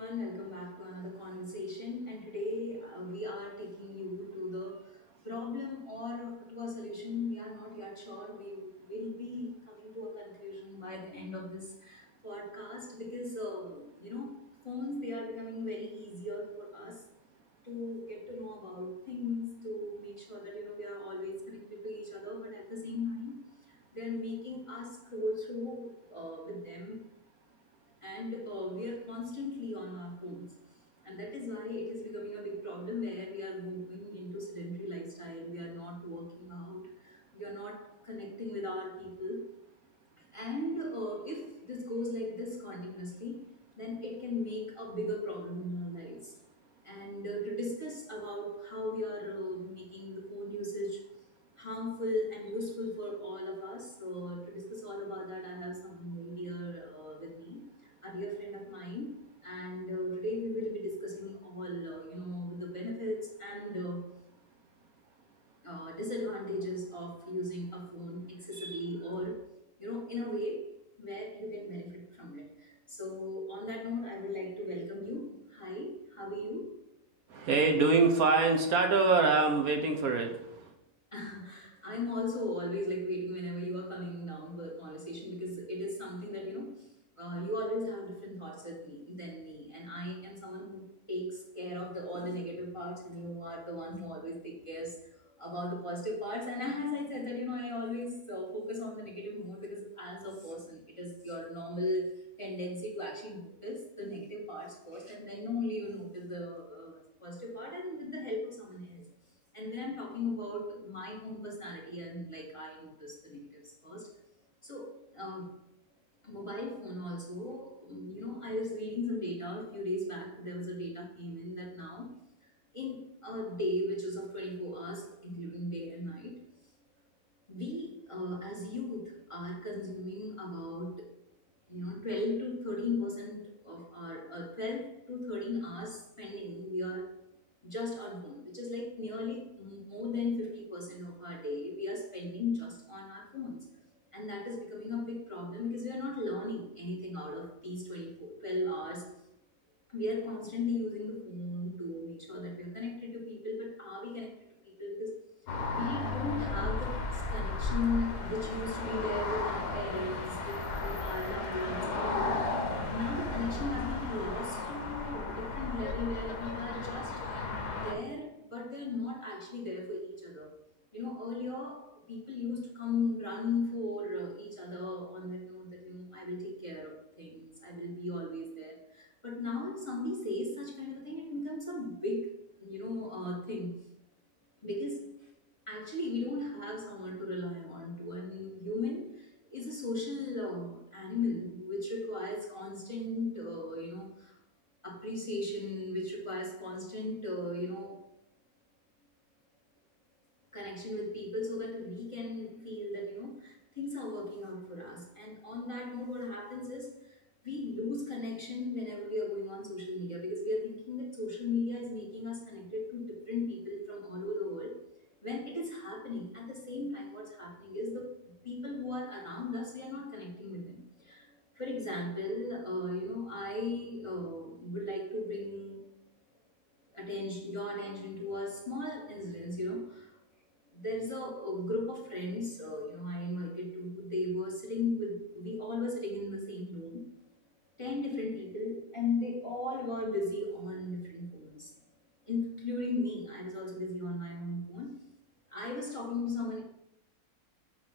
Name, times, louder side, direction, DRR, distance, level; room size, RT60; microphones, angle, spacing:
voice 1, 0.0-17.0 17.6-23.4 23.9-27.0 28.0-30.5 31.0-39.4 40.3-43.4 43.8-46.3 46.8-51.0 51.6-57.6 58.0-59.1 59.4-64.0 65.6-69.4 69.8-70.7 71.0-76.7 81.1-86.9 87.2-109.0 109.5-114.1 114.6-115.6 116.2-122.1 122.7-126.3 127.5-131.0 131.7-137.2 137.6-143.7 144.1-149.2 149.9-154.4 154.6-155.2 155.7-162.4 162.9-167.2 167.8-170.5 170.9-183.8 184.6-185.3 185.7-194.4 194.8-198.0 200.5-207.2 207.4-214.7 215.2-225.8 226.9-230.2 230.7-237.1 237.8-241.7 242.3-244.9 245.5-246.6, left 2 dB, 20° left, -4 dB, 1.8 m, -38 dB
voice 2, 77.3-80.7, right 3 dB, 70° right, 5 dB, 1.2 m, -25 dB
sound 1, 155.5-167.9, left 3 dB, 90° left, 1.6 m, -35 dB
8.6 x 3.1 x 5.8 m, 0.79 s
omnidirectional pair, 1.7 m